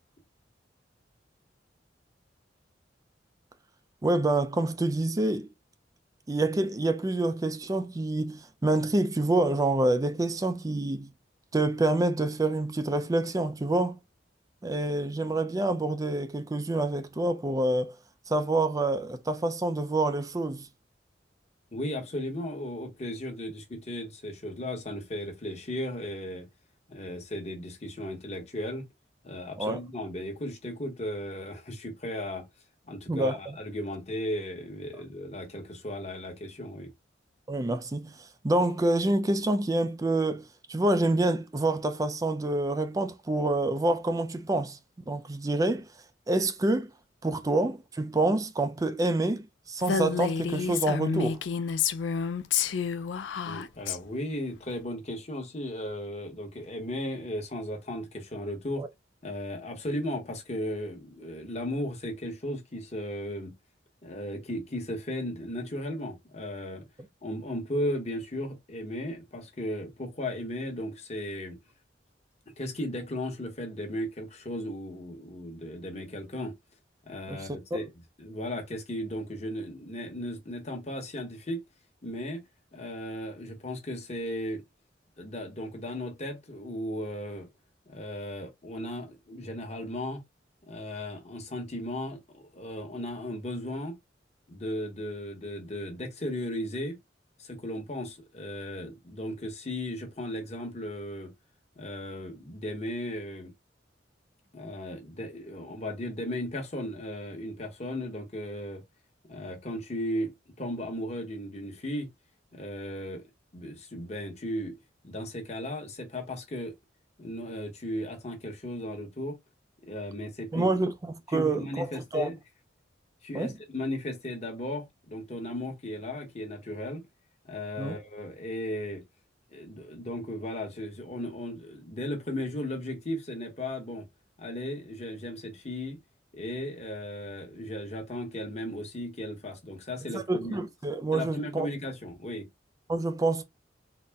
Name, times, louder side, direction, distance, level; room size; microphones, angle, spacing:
voice 1, 4.0-5.5 6.3-11.1 11.5-14.0 14.6-18.0 18.3-20.7 29.6-29.8 33.1-33.5 37.5-38.2 38.4-40.4 40.7-44.8 45.1-45.9 46.3-46.9 47.2-51.4 58.8-58.9 77.3-77.8 120.5-120.9 121.3-122.3 123.3-123.5 127.8-128.0 140.1-141.7 142.9-143.4, right 2 dB, 20° right, 0.4 m, -27 dB
voice 2, 21.7-26.5 26.9-28.9 29.2-32.4 32.9-36.9 53.4-58.9 59.2-63.5 64.0-66.8 67.2-71.6 72.5-76.5 77.0-77.9 78.2-81.6 82.0-82.4 82.7-84.6 85.2-87.5 87.9-90.2 90.6-93.9 94.5-97.0 97.4-101.3 101.8-103.5 104.5-108.8 109.3-112.1 112.5-114.8 115.0-116.7 117.2-119.4 119.8-120.7 121.3-122.4 123.2-127.1 127.4-129.0 129.5-134.1 134.4-136.0 136.3-140.6 141.1-142.5, left 1 dB, 40° left, 1.1 m, -36 dB
Female speech woman speaking, 49.8-54.0, left 6 dB, 90° left, 0.4 m, -29 dB
4.0 x 2.1 x 3.4 m
head